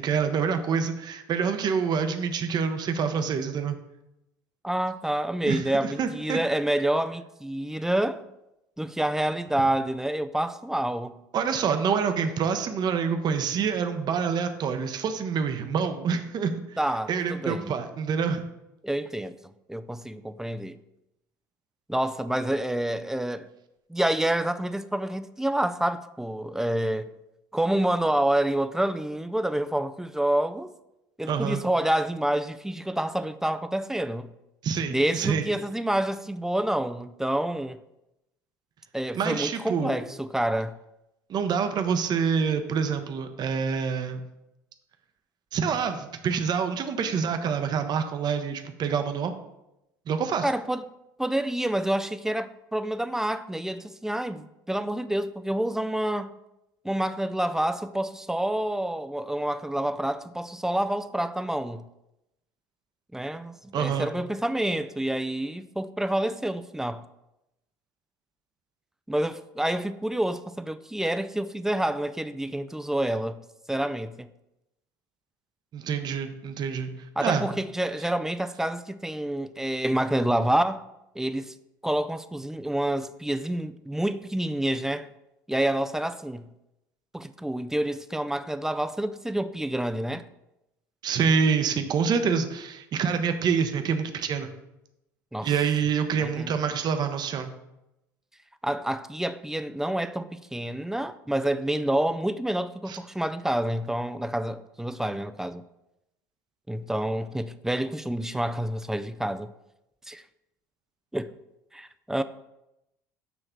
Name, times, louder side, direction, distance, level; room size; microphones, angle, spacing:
voice 1, 0.0-3.8 5.5-6.4 11.3-16.5 17.1-18.4 31.3-31.6 34.6-35.4 39.1-40.0 41.3-44.2 45.5-49.3 50.1-50.4 63.7-64.1 75.7-76.9 77.2-77.5 91.0-94.5 95.4-97.5 102.9-103.0, right 6 dB, 45° right, 0.8 m, -26 dB
voice 2, 4.6-8.2 8.8-11.2 16.8-17.8 18.8-19.4 19.7-20.8 21.9-23.5 23.9-27.1 27.5-30.7 31.2-34.3 34.9-37.8 38.9-40.8 50.4-50.8 51.2-56.4 56.8-61.9 63.1-67.0 69.1-73.4 73.7-74.3 77.2-80.9 81.2-81.5 81.8-85.1 85.5-86.5 87.1-90.2 95.3-95.5 96.2-96.5 98.6-105.6 106.7-109.5 110.1-110.2 111.1-111.3 111.7-112.2, right 1 dB, 5° right, 0.4 m, -28 dB
7.0 x 3.2 x 5.8 m
hypercardioid pair, 70°, 10 cm